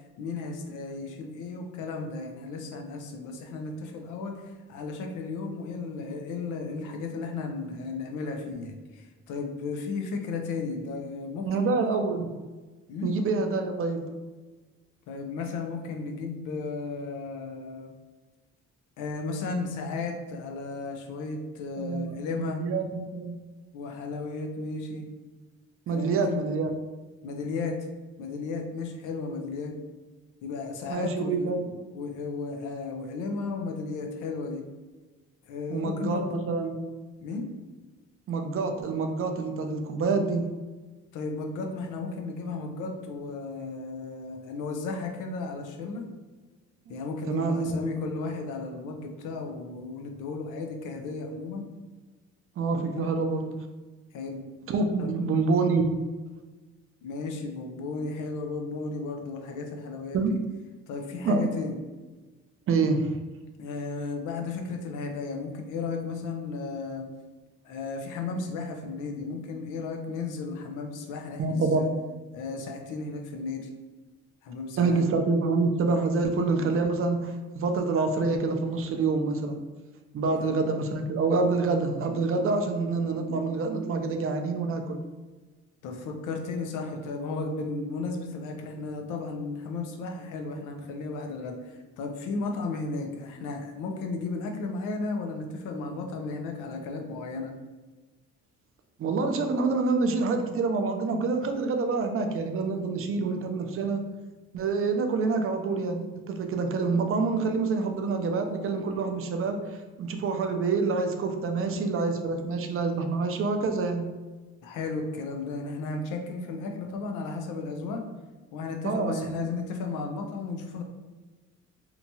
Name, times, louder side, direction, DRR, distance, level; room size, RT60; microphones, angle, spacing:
voice 1, 0.0-11.6 11.9-12.0 12.9-13.1 15.1-17.9 19.0-22.6 23.7-25.0 25.9-26.5 27.2-27.9 28.2-29.7 30.4-31.5 31.9-34.6 35.4-36.3 37.2-37.5 41.1-46.0 46.9-51.7 52.9-53.0 54.1-54.4 55.0-55.1 57.0-60.4 60.9-61.8 63.6-67.1 67.6-71.9 72.3-73.7 74.4-75.0 80.4-80.6 85.8-97.5 114.6-118.0 118.5-120.8, left 4 dB, 90° left, 3 dB, 0.5 m, -34 dB
voice 2, 11.5-12.3 13.0-14.0 21.8-22.1 22.3-23.4 25.9-26.7 30.9-31.7 35.7-36.9 38.3-40.5 47.3-47.8 52.6-53.4 54.7-55.9 60.1-60.3 61.2-61.5 62.7-63.1 71.4-71.9 74.8-79.6 80.1-85.0 99.0-104.0 104.5-109.6 110.0-114.0 118.8-119.4, right 4 dB, 45° right, 5 dB, 0.4 m, -27 dB
2.8 x 2.2 x 2.7 m, 1.3 s
cardioid pair, 90°, 30 cm